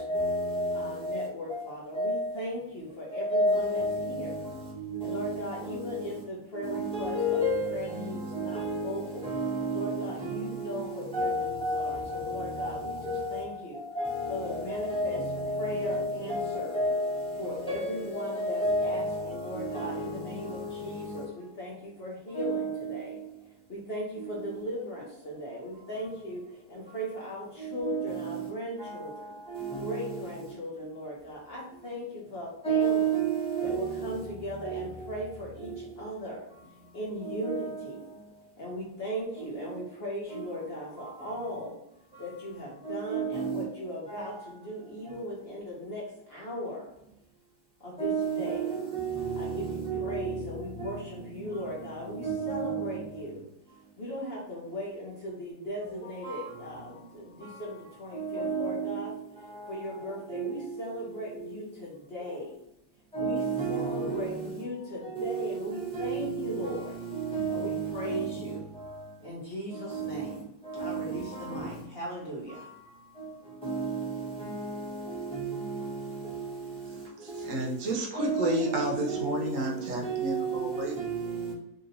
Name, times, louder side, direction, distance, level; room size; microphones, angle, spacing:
voice 1, 0.1-1.2 1.5-1.6 1.9-2.2 3.1-4.0 4.9-5.2 5.6-5.7 6.7-7.7 8.3-8.8 9.2-9.8 10.2-10.4 11.1-11.9 12.6-12.7 13.0-13.2 14.0-14.4 14.9-16.0 16.3-17.2 17.7-18.0 18.4-19.2 19.7-20.0 20.5-20.6 22.4-22.7 27.8-28.1 29.5-29.7 32.6-33.7 37.4-37.5 43.1-43.5 48.0-48.7 49.0-49.2 49.8-50.1 52.2-52.8 58.3-58.9 60.3-60.5 63.1-64.2 65.2-65.5 65.9-66.7 67.3-67.8 68.1-68.2 69.9-70.0 70.8-71.0 73.6-74.0 74.4-74.5 75.3-75.8 78.2-78.8 79.2-79.3 80.0-80.5 81.0-81.5, right 2 dB, 5° left, 0.8 m, -30 dB
voice 2, 0.7-4.4 5.0-9.3 9.7-13.8 14.3-15.2 15.5-16.8 17.4-23.2 23.7-29.4 29.8-33.2 33.6-36.5 36.9-38.0 38.6-41.8 42.2-46.9 47.8-48.7 49.3-53.5 54.0-59.1 59.6-62.6 63.2-63.4 63.7-67.0 67.5-68.7 69.2-70.5 70.8-72.7, equal, 55° left, 0.7 m, -38 dB
voice 3, 77.2-81.0, equal, 65° right, 0.8 m, -31 dB
3.0 x 2.8 x 2.6 m
omnidirectional pair, 1.8 m